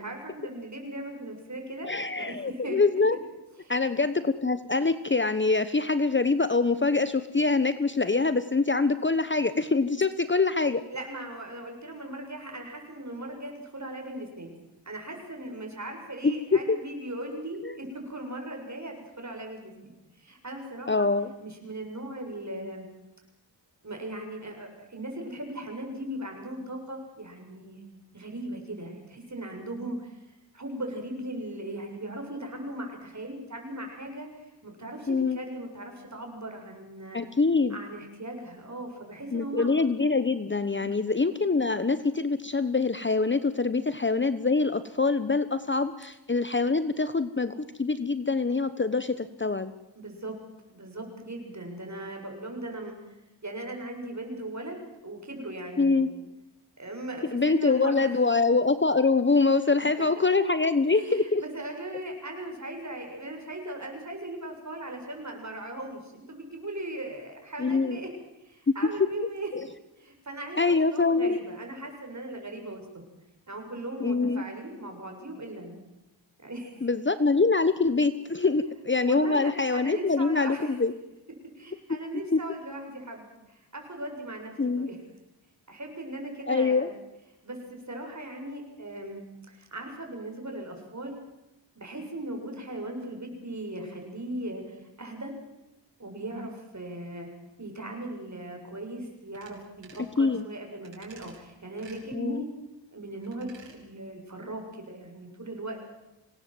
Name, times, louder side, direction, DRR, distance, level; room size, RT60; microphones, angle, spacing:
voice 1, 0.0-2.8 3.6-3.7 10.9-14.6 14.9-21.1 21.4-22.9 23.8-27.8 28.1-37.4 37.7-39.7 40.8-41.0 50.0-50.4 50.7-53.1 53.4-56.1 56.8-58.1 60.9-68.1 68.4-69.5 70.0-73.0 73.5-75.8 76.4-76.9 79.0-80.7 81.6-85.0 85.7-87.0 87.4-91.2 91.8-95.3 96.0-97.3 97.6-102.5 102.9-105.8, right 1 dB, 40° right, 3 dB, 7.1 m, -38 dB
voice 2, 1.8-3.2 3.7-10.8 16.2-16.8 17.6-17.7 20.9-21.3 35.1-35.4 37.1-37.8 39.3-49.7 55.8-56.1 57.3-61.4 67.6-68.0 68.7-68.8 69.5-69.6 70.5-71.4 74.0-74.4 76.8-80.9 82.3-82.4 84.6-84.9 86.5-86.9 100.2-100.5 102.1-102.4, left 3 dB, 25° left, 13 dB, 1.0 m, -24 dB
sound 1, 99.3-99.6 99.8-100.1 100.9-101.4 101.8-102.0 103.2-103.8 104.1-104.2, right 5 dB, 75° right, 6.1 m, -52 dB
25.5 x 18.5 x 7.8 m, 0.97 s
cardioid pair, 60°, 45 cm